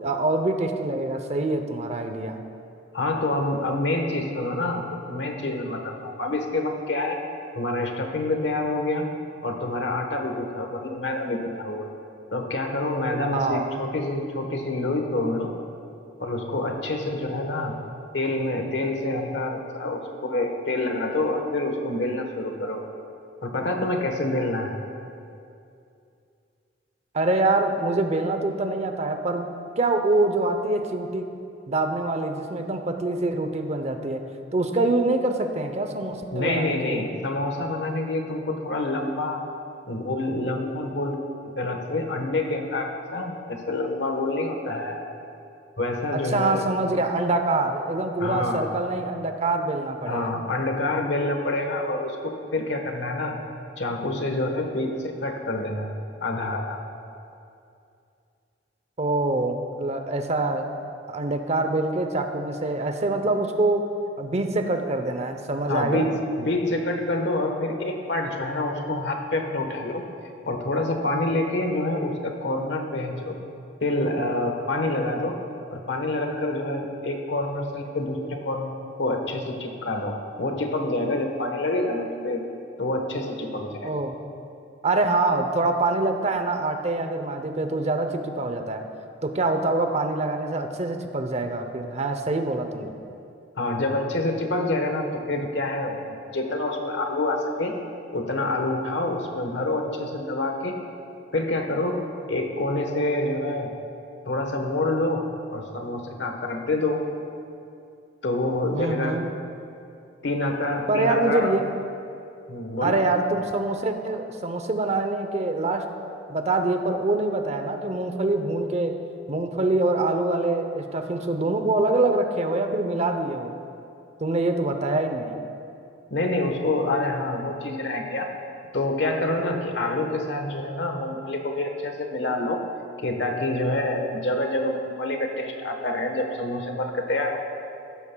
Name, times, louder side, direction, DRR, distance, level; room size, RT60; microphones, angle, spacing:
voice 1, 0.0-2.4 13.3-13.7 27.1-29.5 29.8-31.2 31.7-37.1 46.1-50.4 59.0-60.7 61.1-63.9 64.2-66.1 83.8-84.1 84.8-88.8 89.2-92.9 108.7-109.3 110.9-111.7 112.8-119.0 119.3-123.6 124.2-125.4, right 2 dB, 40° right, 7 dB, 0.7 m, -25 dB
voice 2, 2.9-7.2 7.5-9.1 9.4-11.9 12.3-15.5 16.2-17.7 18.1-22.8 23.4-24.7 36.3-39.4 39.9-41.2 41.6-45.0 45.8-46.6 48.2-48.7 50.0-53.4 53.8-56.8 65.7-70.0 70.5-73.3 73.8-75.3 75.7-78.7 79.0-82.4 82.8-83.9 93.6-96.0 96.3-97.7 98.1-100.7 101.3-103.7 104.3-105.2 105.5-107.0 108.2-109.1 110.2-111.5 112.5-113.0 126.1-128.3 128.7-132.6 133.0-137.4, left 2 dB, 70° left, 4 dB, 1.2 m, -27 dB
14.5 x 12.5 x 2.3 m, 2.5 s
head